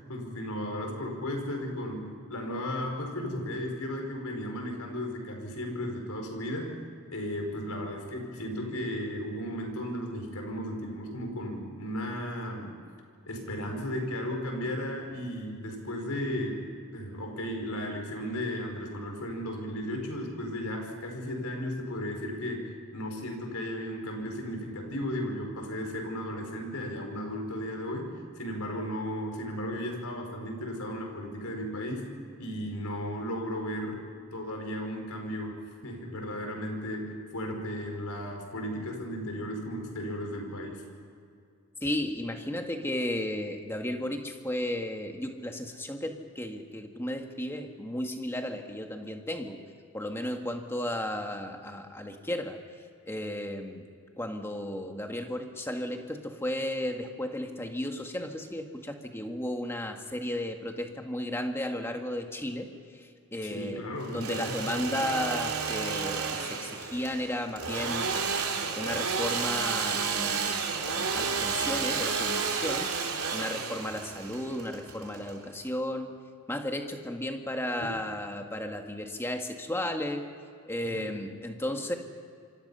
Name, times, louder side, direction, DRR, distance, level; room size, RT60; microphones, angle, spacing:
voice 1, 0.1-6.8 7.1-12.8 13.3-32.1 32.4-35.6 35.8-40.8 63.4-65.0 77.8-77.9 80.8-81.1, equal, 85° left, 2 dB, 5.2 m, -35 dB
voice 2, 41.8-49.6 49.9-52.6 53.1-53.9 54.2-62.7 62.9-63.8 64.1-68.4 68.8-72.9 73.3-76.1 76.5-80.2 80.7-81.9, left 1 dB, 10° left, 3 dB, 1.8 m, -34 dB
Engine / Sawing, 64.0-75.7, right 5 dB, 80° right, 3.1 m, -31 dB
27.5 x 25.0 x 5.6 m, 2.3 s
head